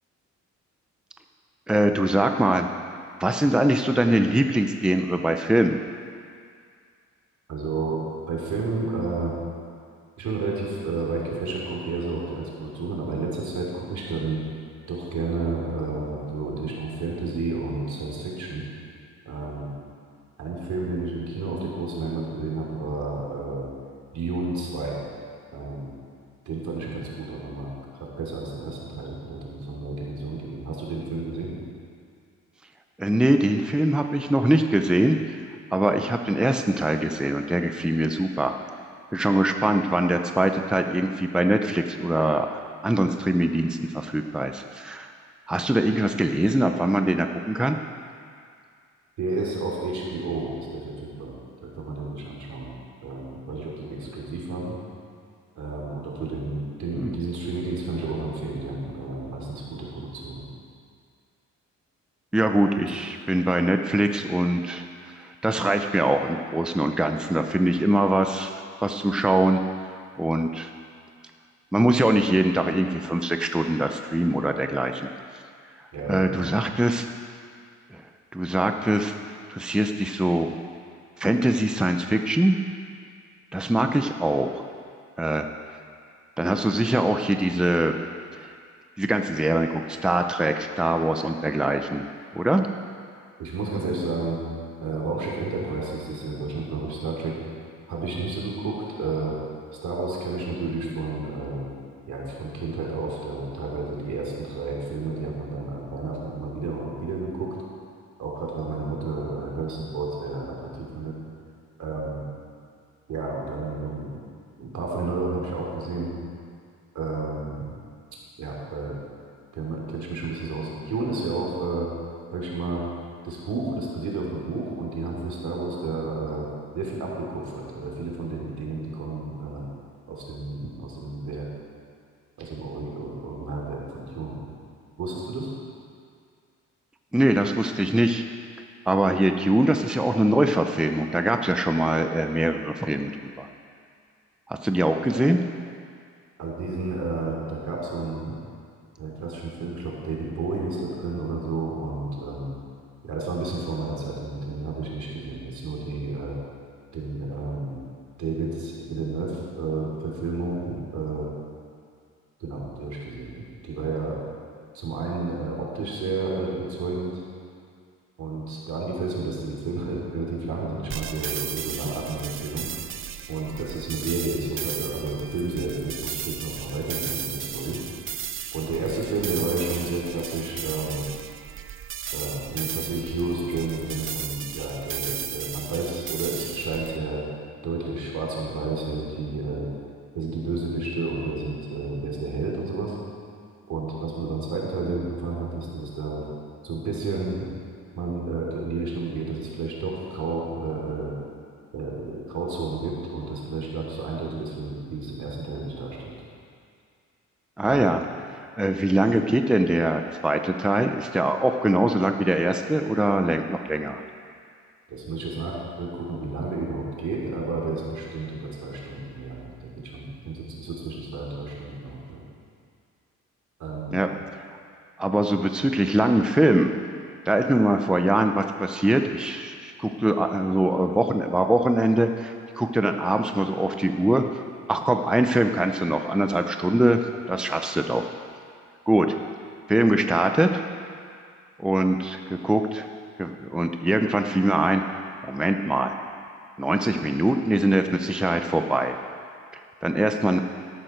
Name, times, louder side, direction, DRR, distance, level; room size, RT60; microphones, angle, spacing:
voice 1, 1.7-2.7 3.2-5.8 33.0-35.4 35.7-38.5 39.1-45.1 45.5-47.8 57.0-57.1 62.3-69.6 70.2-70.7 71.7-75.1 76.1-77.0 77.9-78.0 78.3-79.1 79.5-80.5 81.2-82.6 83.5-84.5 85.2-85.5 86.4-87.9 89.0-92.1 92.3-92.7 137.1-138.2 138.9-143.5 144.5-145.4 207.6-208.0 208.6-214.0 223.9-224.1 224.5-224.6 225.0-226.7 227.3-234.4 234.7-237.0 237.3-238.0 238.9-239.1 239.7-240.6 241.6-242.9 243.2-245.9 246.6-249.0 249.5-250.4, right 1 dB, 5° right, 5 dB, 0.6 m, -23 dB
voice 2, 7.5-8.0 8.3-9.3 10.2-14.4 14.9-18.6 19.2-19.7 20.4-23.6 24.1-25.0 25.5-25.9 26.4-27.7 28.0-31.5 49.2-51.3 51.6-52.7 53.0-54.8 55.5-60.4 75.9-76.5 93.4-94.4 94.8-97.4 97.9-99.3 99.8-101.7 102.1-107.6 108.2-111.1 111.8-112.2 113.1-114.1 114.6-116.1 116.9-117.6 118.4-119.0 119.5-121.9 122.3-122.8 123.2-126.4 126.7-129.6 130.1-131.5 132.4-134.5 135.0-135.5 145.1-145.2 146.4-148.3 149.0-152.5 153.0-156.4 156.9-157.8 158.2-161.3 162.4-164.2 164.7-167.2 168.2-172.7 173.3-177.8 178.5-181.0 182.1-187.2 187.6-189.7 190.1-193.0 193.7-196.2 196.6-197.5 197.9-201.1 201.7-206.1 207.6-208.0 214.9-222.2 223.6-224.0, right 3 dB, 75° right, -3 dB, 3.2 m, -31 dB
sound 1, 170.9-187.0, right 10 dB, 45° right, 0.5 m, -35 dB
13.0 x 11.5 x 4.5 m, 2.2 s
cardioid pair, 90°, 30 cm